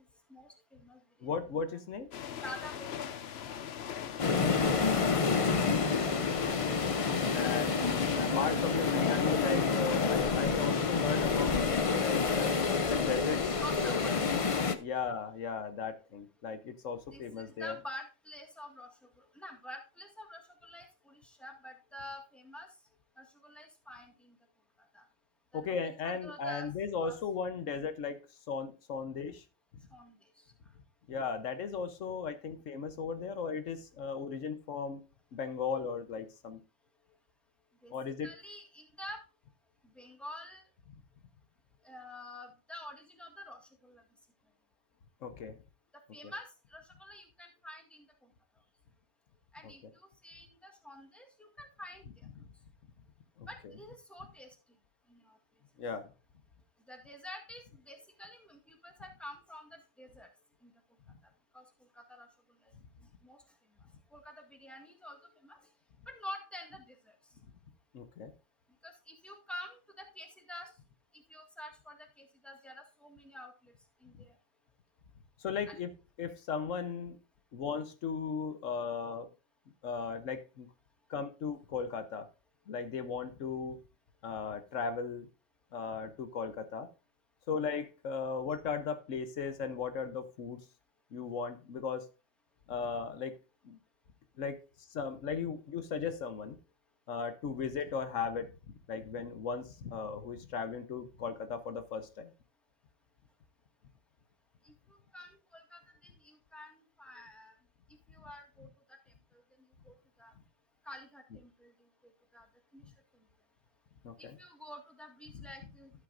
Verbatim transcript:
His most famous What biryani. what's his name? Dada biryani. And apart from the biryani, like uh, I, I also heard about like uh, the desert. Rosagula. Yeah, yeah, that thing. Like it's also This famous is the there. birthplace of Rasgulla. No, birthplace of Rasgulla is Odisha, but the famous Rasgulla is found in the Kolkata. The Okay, and Rabindranath and Das there's also was one desert like Son Sondesh. shown this. Yeah, that is also I think famous over there, or it is uh, origin from Bengal or like some, or is it? Basically, in the Bengal, uh, the origin of the Rasgulla basically. Okay, The okay, famous Rasgulla you can find in the Kolkata also. And if okay, you say in the Sandesh, you can find there also. But okay. it is so tasty in your places. Yeah, The desert is basically people are come from the deserts in the Kolkata because Kolkata Rasgulla is most famous. Kolkata biryani is also famous, but not than the deserts. okay. Because if you come to the Kesidas, if you search for the Kesidas, there are so many outlets in there. So like And if if someone wants to uh, uh, like come to Kolkata, like they want to uh, travel uh, to Kolkata. So like uh, what are the places and what are the foods you want? Because uh, like like some like you you suggest someone uh, to visit or have it like when once uh, who is traveling to Kolkata for the first time. if you come Kolkata, then you can find, if you are go to the temple, then you go to the Kalighat temple, you go to the Dakshineshwar temple. If Okay. you go to the beach like you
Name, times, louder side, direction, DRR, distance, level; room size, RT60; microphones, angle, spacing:
voice 1, 0.3-1.0 2.3-3.0 13.6-14.4 17.1-18.9 19.2-22.7 23.2-24.4 24.9-25.0 25.5-26.7 27.0-27.2 29.9-30.2 37.8-37.9 38.2-39.2 39.9-40.6 41.8-44.0 45.9-48.1 49.5-52.1 53.5-54.5 55.1-55.4 56.9-60.3 60.6-60.7 61.5-61.6 62.1-62.3 63.2-63.4 64.1-65.6 66.1-67.0 68.8-70.7 71.1-73.5 74.0-74.3 75.7-75.8 104.6-104.7 105.1-107.5 108.1-108.7 109.9-110.3 110.9-111.7 112.3-112.5 112.7-112.8 114.2-115.9, left 1 dB, ahead, 3 dB, 1.7 m, -48 dB
voice 2, 1.2-2.1 4.3-4.6 7.3-7.7 8.2-12.5 12.9-13.5 13.8-14.0 14.8-17.8 25.5-28.2 28.5-29.4 31.1-35.0 35.3-36.6 37.9-38.3 45.2-45.6 46.2-46.3 49.6-49.7 53.4-53.5 55.8-56.1 67.9-68.3 75.4-75.9 76.2-77.2 77.5-79.3 79.8-80.7 81.1-82.3 82.7-83.8 84.2-85.3 85.7-86.9 87.5-90.6 91.1-92.1 92.7-93.3 93.6-93.8 94.4-94.6 94.9-96.6 97.1-98.5 98.9-102.3 114.0-114.4, left 6 dB, 80° left, 10 dB, 1.3 m, -37 dB
sound 1, 2.1-11.6, left 9 dB, 60° left, 0.8 m, -40 dB
sound 2, 4.2-14.7, left 4 dB, 35° left, 0.6 m, -29 dB
12.0 x 8.1 x 2.5 m, 0.31 s
omnidirectional pair, 1.3 m